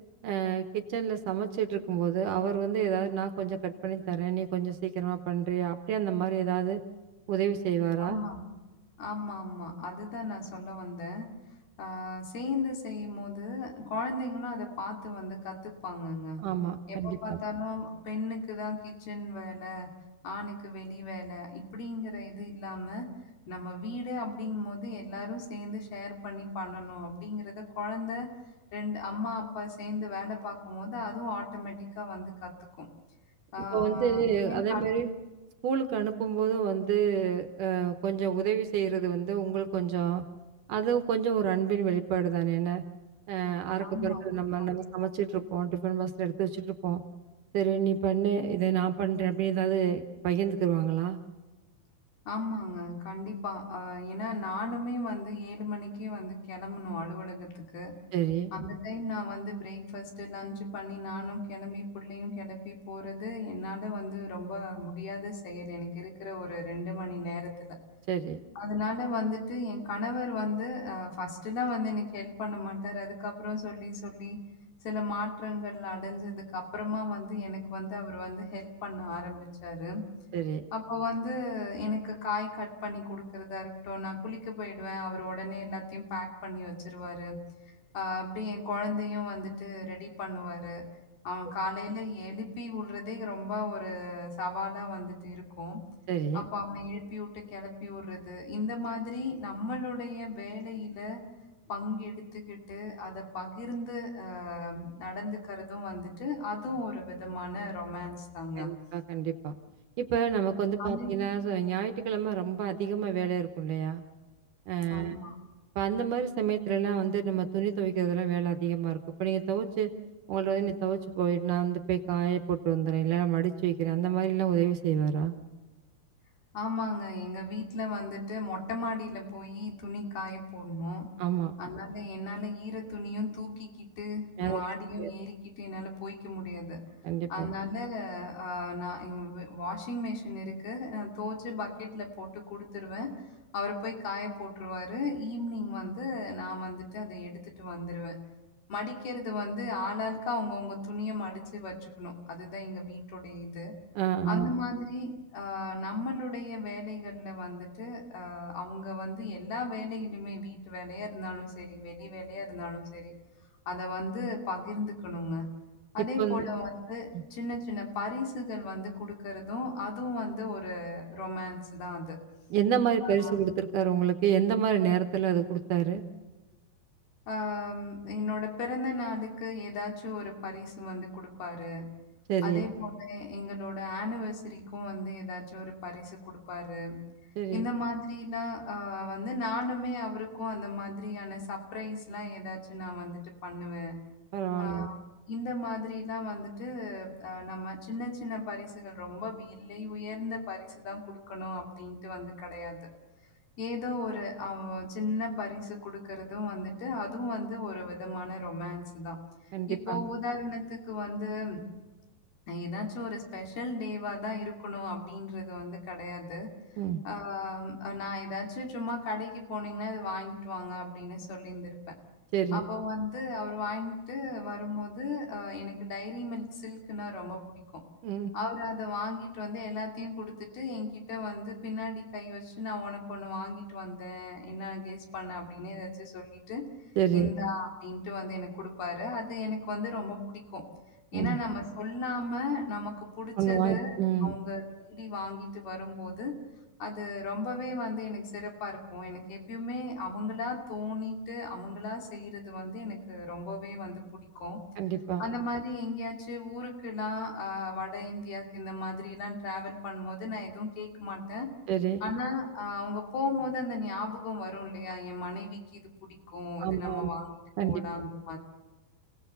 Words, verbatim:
அ கிச்சன்ல சமைச்சிட்டுருக்கும்போது, அவர் வந்து ஏதாவது நான் கொஞ்சம் கட் பண்ணி தரேன். நீ கொஞ்சம் சீக்கிரமா பண்றியா? அப்படியே அந்த மாரி ஏதாவது உதவி செய்வாரா? ஆமா. ஆமா, ஆமா. அதுதான் நான் சொல்ல வந்தேன். ஆ சேர்ந்து செய்யும்போது, குழந்தைங்களும் அத பார்த்து வந்து கத்துப்பாங்கங்க. ஆமா. எப்ப கண்டிப்பா. பார்த்தாலும் பெண்ணுக்கு தான் கிச்சன் வேல, ஆணுக்கு வெளி வேல, இப்படிங்கிற இது இல்லாம, நம்ம வீடு அப்படிங்கும்போது எல்லாரும் சேர்ந்து ஷேர் பண்ணி பண்ணணும் அப்படிங்கிறத குழந்தை ரெண்டு அம்மா, அப்பா சேர்ந்து வேல பார்க்கும்போது, அதுவும் ஆட்டோமேட்டிக்கா வந்து கத்துக்கும். ஆ இப்போ வந்து என் கண அதேமாரி ஸ்கூலுக்கு அனுப்பும்போதும் வந்து அ கொஞ்சம் உதவி செய்றது வந்து உங்களுக்கு கொஞ்சம் அதுவும் கொஞ்சம் ஒரு அன்பின் வெளிப்பாடு தானே என்ன? அ அறக்க ஆமா, பறக்க நம்ம நம்ம கண்டிப்பா. சமைச்சுட்ருப்போம். டிஃபன் பாக்ஸ்ல எடுத்து வச்சுட்ருப்போம். சரி நீ பண்ணு, இத நான் பண்றேன் அப்படின்னு ஏதாவது பகிர்ந்துக்குருவாங்களா? ஆமாங்க. கண்டிப்பா. அ ஏன்னா நானுமே வந்து ஏழு மணிக்கே வந்து கெளம்பணும் அலுவலகத்துக்கு. சரி. அந்த டைம் நான் வந்து பிரேக்ஃபாஸ்ட்டு, லஞ்ச் பண்ணி நானும் கெளம்பி, புள்ளையும் கெளப்பி போறது, என்னால வந்து ரொம்ப முடியாத செயல். எனக்கு இருக்கிற ஒரு ரெண்டு மணி நேரத்துல. சரி. அதனால வந்துட்டு என் கணவர் வந்து அ ஃபர்ஸ்ட்டுலாம் வந்து எனக்கு ஹெல்ப் பண்ண மாட்டாரு. அதுக்கப்புறம் சொல்லி, சொல்லி சில மாற்றங்கள் அடைஞ்சதுக்கு அப்புறமா வந்து எனக்கு வந்து அவரு வந்து ஹெல்ப் பண்ண ஆரம்பிச்சாரு. சரி. அப்போ வந்து எனக்கு காய் கட் பண்ணி குடுக்கறதா இருக்கட்டும், நான் குளிக்க போயிடுவேன். அவரு உடனே எல்லாத்தையும் பேக் பண்ணி வச்சுருவாரு. அ அப்படியே என் குழந்தையும் வந்துட்டு ரெடி பண்ணுவாரு. அவன் காலையில எழுப்பி விடுறதே ரொம்ப ஒரு சவாலா வந்துட்டு இருக்கும். சரி. அப்ப அவன எழுப்பி விட்டு கிளப்பி விடுறது. இந்த மாதிரி நம்மளுடைய வேலையில பங்கெடுத்துக்கிட்டு, அத பகிர்ந்து அ நடந்துக்கிறதும் வந்துட்டு, அதுவும் ஒரு விதமான ரொமான்ஸ் தாங்க. கண்டிப்பா, கண்டிப்பா. இப்ப நமக்கு வந்து அது பார்த்தீங்கன்னா, ச ஞாயிற்றுக்கிழமை ரொம்ப அதிகமா வேலை இருக்கும் இல்லையா? அ ஆமா. இப்ப அந்த மாரி சமயத்துலலாம் வந்து நம்ம துணி துவைக்கிறதெல்லாம் வேலை அதிகமா இருக்கும். இப்ப நீங்க துவச்சு உங்கள்ட்ட வந்து "நீ துவச்சு போயிடு, நான் வந்து போய் காய போட்டு வந்துர்றேன். இல்ல நான் மடிச்சு வைக்கிறேன்." அந்த மாரிலாம் உதவி செய்வாரா? ஆமாங்க. எங்க வீட்ல வந்துட்டு மொட்டை மாடியில போயி துணி காய போடணும். ஆமா. அதனால என்னால ஈர துணியும் தூக்கிக்கிட்டு, மேல வைக்க மாடியும் முடியாது. ஏறிக்கிட்டு என்னால போய்க்க முடியாது. கண்டிப்பா. அதனால அ நான் எங்க வாஷிங் மெஷின் இருக்கு. நான் துவச்சு பக்கெட்ல போட்டு குடுத்துருவேன். அவரு போய் காய போட்டுருவாரு. ஈவ்னிங் வந்து நான் வந்துட்டு அத எடுத்துட்டு வந்துருவேன். மடிக்கிறது வந்து ஆளாளுக்கு அவங்கவங்க துணிய மடிச்சு வச்சுக்கணும். அதுதான் எங்க வீட்டுடைய இது. ஆ, ஆ. அந்த மாதிரி அ நம்மளுடைய வேலைகள்ல வந்துட்டு, அ அவங்க வந்து எல்லா வேலையிலுமே வீட்டு வேலையா இருந்தாலும் சரி, வெளி வேலையா இருந்தாலும் சரி, அத வந்து பகிர்ந்துக்கணுங்க. இப்ப வந்து அதேபோல வந்து ம். சின்ன சின்ன பரிசுகள் வந்து குடுக்கறதும், அதுவும் வந்து ஒரு ரொமான்ஸ் தான் அது. எந்த மாரி பரிசு குடுத்துருக்காரு உங்களுக்கு? எந்த மாரி நேரத்துல அது குடுத்தாரு? ஆம், என்னோட பிறந்த நாளுக்கு ஏதாச்சும் ஒரு பரிசு வந்து குடுப்பாரு. சரி, அதேபோல எங்களோட ஆனிவர்சரிக்கும் வந்து ஏதாச்சும் ஒரு பரிசு குடுப்பாரு. சரி. இந்த மாதிரிலாம் அ வந்து நானுமே அவருக்கும் அந்த மாதிரியான சர்ப்ரைஸ்லாம் ஏதாச்சும் நான் வந்துட்டு பண்ணுவேன். ஆ பரவால்ல. இந்த மாதிரிலாம் வந்துட்டு அ நம்ம சின்ன சின்ன பரிசுகள் ரொம்ப விலை உயர்ந்த பரிசு தான் குடுக்கணும் அப்டின்ட்டு வந்து கிடையாது. ஏதோ ஒரு அ சின்ன பரிசு குடுக்கறதும் வந்துட்டு, அதுவும் வந்து ஒரு விதமான ரொமான்ஸ் தான். இப்போ கண்டிப்பா. உதாரணத்துக்கு வந்து ஏதாச்சும் ஒரு ஸ்பெஷல் டேவா தான் இருக்கணும் அப்டின்றது வந்து கிடையாது. ம். ஆ நான் ஏதாச்சும் சும்மா கடைக்கு போனீங்கன்னா, "இத வாங்கிட்டு வாங்க" அப்படின்னு சொல்லியிருந்திருப்பேன். சரி. அப்போ வந்து அவரு வாங்கிட்டு வரும்போது, அ எனக்கு டைரி மில்க் சில்க்னா ரொம்ப பிடிக்கும். ம். அவரு அத வாங்கிட்டு வந்து எல்லாத்தையும் குடுத்துட்டு, என்கிட்ட வந்து பின்னாடி கை வச்சு, "நான் உனக்கு ஒண்ணு வாங்கிட்டு வந்தேன். என்ன கெஸ் பண்ணு" அப்படின்னு ஏதாச்சும் சொல்லிட்டு, சரி. "இந்தா" அப்படின்ட்டு வந்து எனக்கு குடுப்பாரு. அது எனக்கு வந்து ரொம்ப பிடிக்கும். ஏன்னா ம். நம்ம சொல்லாம நமக்கு ஒண்ணு புடிச்சத வாங்கி ம். அவங்க தேடி வாங்கிட்டு வரும்போது, அது ரொம்பவே வந்து எனக்கு சிறப்பா இருக்கும். எனக்கு எப்பயுமே அவங்களா தோணிட்டு, அவங்களா செய்றது வந்து எனக்கு ரொம்பவே வந்து புடிக்கும். கண்டிப்பா. அந்த மாரி எங்கேயாச்சும் ஊருக்குலாம் அ வட இந்தியாவுக்கு இந்த மாதிரிலாம் ட்ராவல் பண்ணும்போது நான் எதுவும் கேட்க மாட்டேன். சரி. ஆனா, அ அவங்க போம்போது அந்த ஞாபகம் வரும் இல்லையா? என் மனைவிக்கு இது புடிக்கும். இது ஆமா, நம்ம ஆமா. வாங்கிட்டு போலாம் கண்டிப்பா. அந்த மாதிரி.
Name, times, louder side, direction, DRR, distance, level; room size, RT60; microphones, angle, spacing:
voice 1, 0.2-6.8 7.3-8.2 16.4-17.4 33.6-35.1 35.6-40.2 40.7-42.8 43.3-47.0 47.5-51.2 58.1-58.5 68.1-68.4 80.3-80.6 96.1-96.5 108.6-109.6 110.0-114.0 114.7-115.2 115.8-119.9 120.3-125.3 131.2-131.6 134.4-134.6 135.0-135.1 137.0-137.5 154.0-154.5 166.2-166.4 167.1-167.2 172.5-176.0 182.3-182.7 187.4-187.7 194.3-194.9 209.5-210.1 216.8-217.0 222.3-222.7 228.0-228.3 237.0-237.3 241.1-241.4 243.4-244.3 254.8-255.2 261.7-262.0 266.6-267.1 267.6-267.9, right 9 dB, 70° right, 8 dB, 2.4 m, -29 dB
voice 2, 8.0-8.4 9.0-11.3 11.8-16.4 16.9-19.9 20.2-23.1 23.5-28.3 28.7-32.5 32.8-32.9 33.5-35.0 43.8-44.2 44.6-44.8 52.3-57.9 58.5-67.8 68.6-74.4 74.8-80.0 80.7-87.4 87.9-90.8 91.2-95.8 96.3-101.2 101.7-108.7 110.8-111.2 114.9-115.3 126.5-131.1 131.6-136.8 137.3-143.1 143.5-148.2 148.7-153.8 154.3-163.1 163.7-165.5 165.9-172.2 173.0-173.4 177.3-181.9 182.4-187.0 187.5-194.0 194.6-195.0 195.3-202.8 203.6-209.2 209.7-211.6 212.5-216.5 217.0-221.8 222.5-227.6 228.3-236.6 237.1-240.6 241.1-244.0 244.2-244.6 244.9-246.3 246.8-254.6 255.2-261.5 262.0-267.3 267.6-268.4, left 2 dB, 80° left, 2 dB, 4.5 m, -36 dB
29.5 x 18.0 x 6.9 m, 1.2 s
omnidirectional pair, 4.3 m